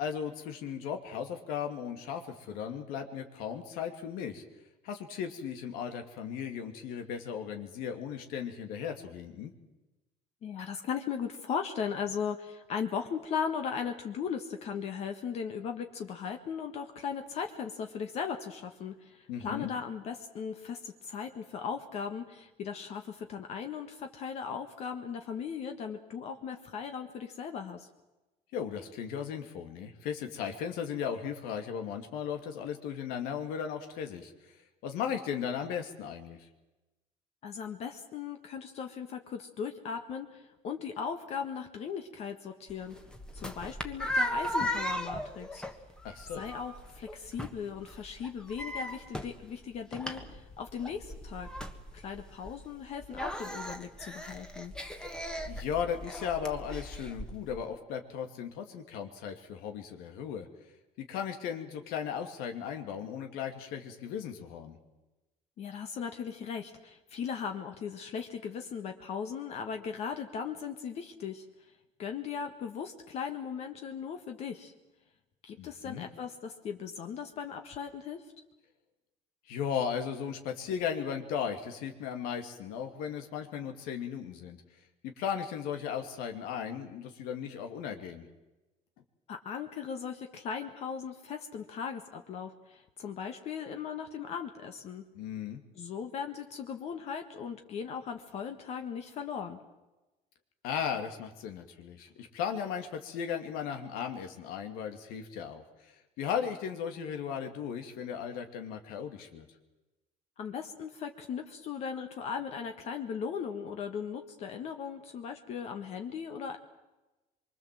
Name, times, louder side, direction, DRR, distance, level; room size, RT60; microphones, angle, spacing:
voice 1, 0.0-4.4 4.8-9.5 19.3-19.7 28.5-34.5 34.8-36.5 46.0-46.4 55.5-60.5 61.1-64.8 75.6-76.1 79.5-84.6 85.2-88.3 95.1-95.6 100.6-105.6 106.2-109.5, left 8 dB, 90° left, 5 dB, 2.6 m, -36 dB
voice 2, 10.4-27.9 37.4-42.9 43.3-45.6 46.3-51.5 51.9-54.7 65.6-71.4 72.0-74.7 75.4-78.2 89.3-95.0 95.8-99.6 110.4-116.6, left 7 dB, 45° left, 5 dB, 1.6 m, -38 dB
sound 1, 42.7-57.6, equal, 5° left, 1.5 m, -38 dB
24.5 x 24.5 x 7.7 m, 1.1 s
cardioid pair, 165°, 15 cm